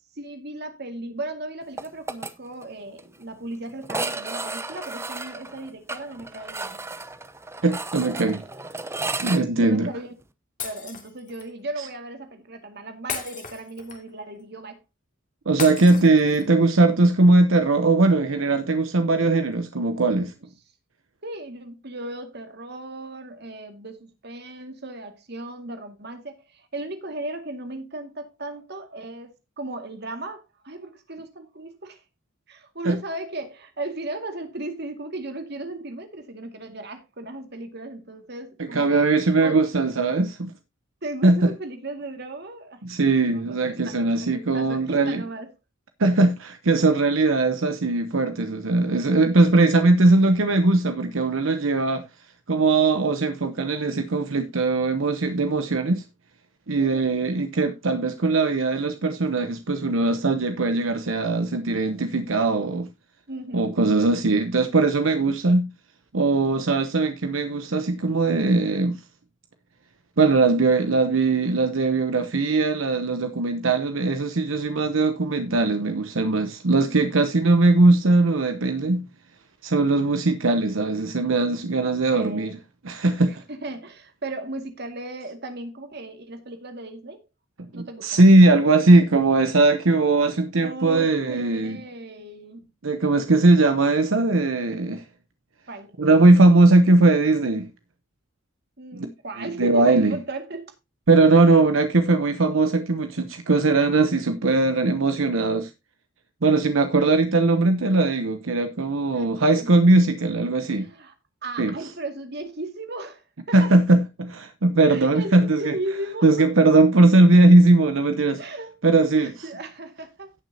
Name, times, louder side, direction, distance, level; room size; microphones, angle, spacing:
voice 1, 0.1-6.8 9.5-10.1 10.6-14.8 21.2-32.0 32.5-39.1 39.4-39.6 41.0-42.8 43.3-43.6 43.9-44.0 44.2-45.5 56.8-57.1 63.3-64.1 76.8-77.1 81.8-82.6 83.5-87.2 87.7-88.2 90.6-92.6 95.7-95.9 98.8-100.7 101.2-101.4 109.1-109.7 110.8-111.1 111.4-113.8 114.9-116.5 118.4-118.8 119.2-120.3, right 2 dB, 55° right, 2.1 m, -36 dB
sound 1, 1.8-2.3 2.6-2.7 3.0-3.1 3.8-9.4, right 3 dB, 15° right, 0.8 m, -33 dB
voice 2, 7.6-8.4 9.2-9.9 11.8-11.9 15.5-20.3 32.8-33.0 38.6-40.5 41.2-41.5 42.8-45.2 46.0-52.0 52.5-56.0 56.7-62.9 63.5-65.7 66.1-69.0 70.2-79.1 79.6-82.5 82.8-83.4 87.6-91.8 92.8-95.0 96.0-97.7 98.9-99.1 99.4-100.2 101.1-105.7 106.4-110.9 111.6-111.7 113.5-115.8 116.2-118.4 118.8-119.4, right 2 dB, 80° right, 0.8 m, -20 dB
Shatter, 10.6-11.5 13.1-14.2 15.6-16.6, left 7 dB, 40° left, 2.5 m, -35 dB
17.5 x 6.1 x 2.8 m
head